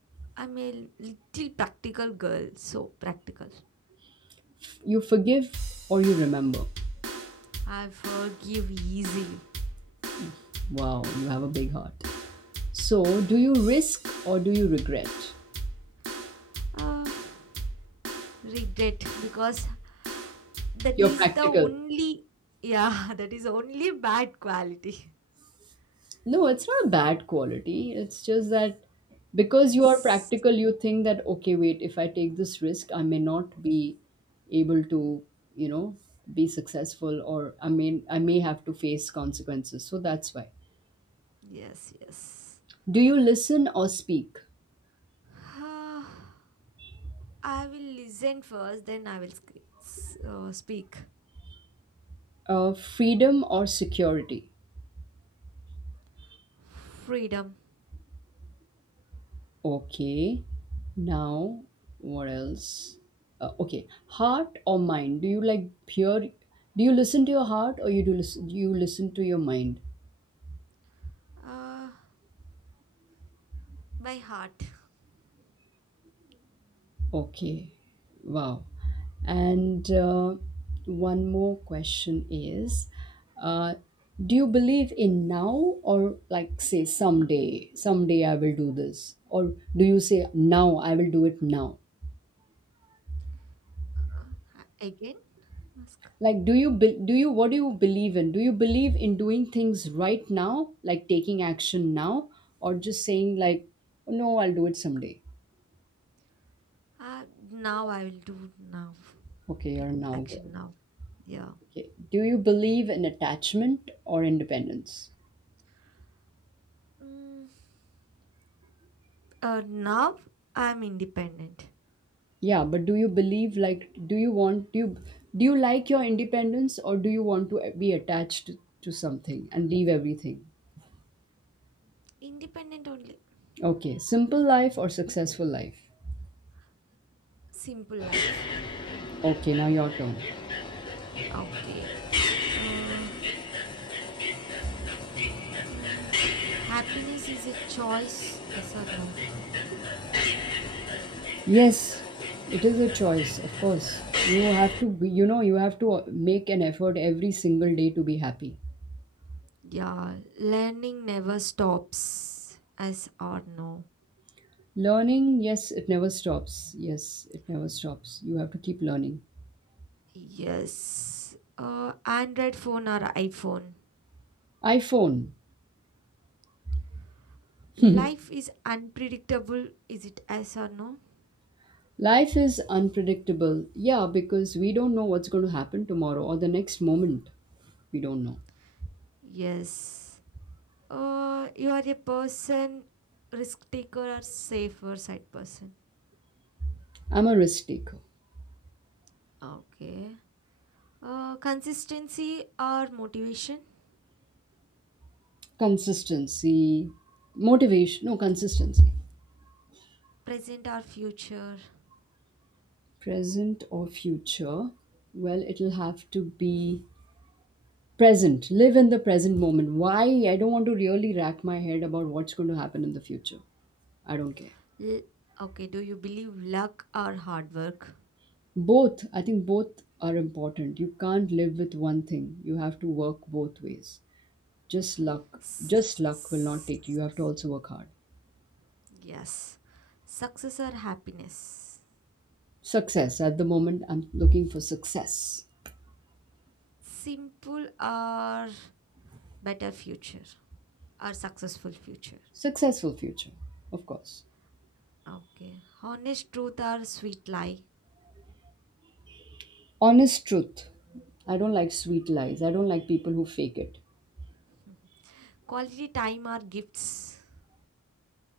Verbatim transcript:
I'm a little practical girl, so practical. You forgive or you remember. I forgive easily. Wow, you have a big heart. So, do you risk or do you regret? Uh, Regret because that You're is the practical. only, yeah, that is only bad quality. No, it's not a bad quality. It's just that because you are It's practical, you think that, okay, wait, if I take this risk, I may not be able to, you know, be successful, or I may I may have to face consequences. So that's why. yes, yes. Do you listen or speak? I will listen first, then I will sc- s- uh, speak. Uh, freedom or security? Freedom. Okay. Now, what else? Uh, okay, heart or mind? Do you like pure? Do you listen to your heart, or you do listen? Do you listen to your mind? Uh, by heart. Okay. Wow. And uh, one more question is, uh, do you believe in now, or like say someday? Someday I will do this, or do you say now I will do it now? Uh, Again? Ask. Like, do you be- do you what do you believe in? Do you believe in doing things right now, like taking action now, or just saying like, no, I'll do it someday? Uh, now I will do now. Okay, you're a Take now girl. action now. Yeah. Okay. Do you believe in attachment or independence? Mm, uh, now I'm independent. Yeah, but do you believe, like, do you want do you do you like your independence, or do you want to be attached to, to something and leave everything? Independent only. Okay, simple life or successful life? Simple life. Okay, now your turn. Okay. Uh, mm, Happiness is a choice. Yes or no? Yes, it is a choice, of course. You have to be, you know, you have to make an effort every single day to be happy. Yeah. Learning never stops. As or no? Learning, yes, it never stops. Yes, it never stops. You have to keep learning. Yes. Uh, Android phone or iPhone? iPhone. Life is unpredictable. Is it yes or no? Life is unpredictable. Yeah, because we don't know what's going to happen tomorrow or the next moment. We don't know. Yes. Uh, you are a person, risk taker or safer side person. I'm a risk taker. Okay. Uh, consistency or motivation? Consistency, motivation, no, consistency. Present or future? Present or future? Well, it'll have to be present. Live in the present moment. Why? I don't want to really rack my head about what's going to happen in the future. I don't care. L- okay. Do you believe luck or hard work? Both, I think both are important. You can't live with one thing. You have to work both ways. Just luck, just luck will not take you. You have to also work hard. Yes. Success or happiness? Success. At the moment, I'm looking for success. Simple or better future? Or successful future? Successful future, of course. Okay. Honest truth or sweet lie? Honest truth. I don't like sweet lies. I don't like people who fake it. Quality time or gifts?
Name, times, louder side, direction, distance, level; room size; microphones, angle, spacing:
voice 1, 0.4-3.6 7.7-9.4 16.7-17.4 18.4-20.3 20.7-22.2 22.6-25.1 41.4-42.5 45.3-46.3 47.4-49.4 49.9-51.1 56.7-57.5 71.4-72.0 74.0-74.8 94.1-95.2 95.8-95.9 107.0-109.1 110.3-110.7 111.3-111.6 117.0-117.5 119.4-120.2 120.5-121.7 132.2-133.2 137.6-138.6 141.3-141.9 142.6-143.3 145.7-149.1 149.5-149.8 159.6-163.8 170.1-173.7 177.8-181.0 189.2-190.2 190.9-192.8 193.3-195.7 199.4-200.2 201.0-203.6 210.3-211.7 224.8-225.0 225.4-227.9 235.6-235.7 238.9-239.5 240.1-241.6 246.9-248.7 249.4-250.3 251.0-252.2 255.1-257.6 264.7-264.8 265.1-267.2, right 5 dB, 90° right, 0.5 m, -33 dB
voice 2, 4.6-5.5 5.9-6.6 10.2-10.3 10.7-11.9 12.7-14.0 14.3-15.3 21.0-21.7 26.3-28.7 29.3-33.9 34.5-35.2 35.6-36.0 36.3-40.5 42.9-44.3 46.8-46.9 52.5-54.4 59.6-60.4 61.0-61.7 62.0-62.9 63.4-63.8 64.1-66.3 66.8-69.8 77.1-77.7 78.2-78.6 79.2-80.4 80.9-83.1 83.4-83.8 84.2-91.7 96.2-102.3 102.6-103.6 104.1-105.1 109.5-110.5 112.1-115.1 122.4-128.6 128.8-130.4 133.6-135.7 139.2-140.3 151.5-152.0 152.5-158.5 164.8-167.2 167.5-169.2 174.6-175.3 177.8-178.1 182.0-187.2 187.9-188.4 197.1-198.0 205.6-206.9 207.4-208.9 213.1-214.7 215.1-216.8 218.0-223.4 224.1-224.5 228.6-229.7 230.0-234.0 234.7-235.2 235.6-237.8 242.6-245.4 252.4-253.1 253.9-254.2 259.8-260.7 260.9-263.7, right 2 dB, 20° right, 0.4 m, -25 dB
sound 1, 5.5-21.5, right 3 dB, 60° right, 1.2 m, -36 dB
sound 2, 138.0-154.8, left 4 dB, 20° left, 0.6 m, -33 dB
3.5 x 3.4 x 4.1 m
head